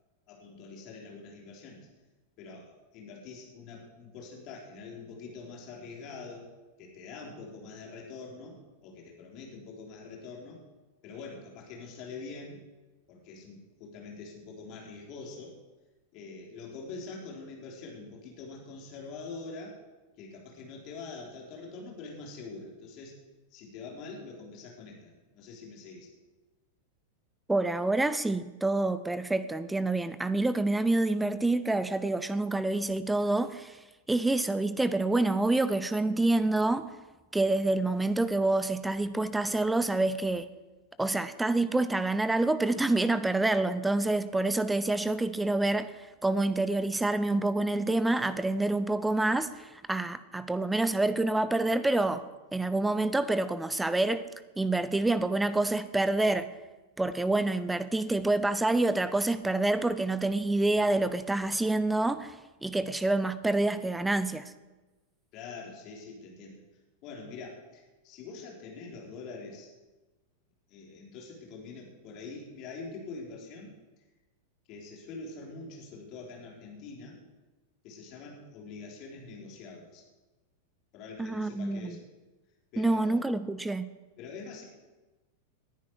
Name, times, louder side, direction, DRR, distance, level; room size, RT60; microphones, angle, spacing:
voice 1, 0.3-1.9 2.4-6.5 6.8-8.6 8.8-10.6 11.0-12.6 13.1-15.5 16.1-19.8 20.2-23.1 23.5-26.1 65.3-66.6 67.0-69.7 70.7-73.7 74.7-77.2 77.8-80.0 80.9-82.0 82.7-83.2 84.2-84.6, left 4 dB, 40° left, -1 dB, 3.7 m, -44 dB
voice 2, 27.5-33.8 34.1-36.9 37.3-40.5 41.0-54.3 54.6-56.5 57.0-62.3 62.6-64.5 81.2-82.0 82.8-83.9, right 2 dB, 5° right, 15 dB, 0.8 m, -27 dB
20.0 x 10.5 x 4.7 m, 1.2 s
figure-of-eight pair, 90°, 0 cm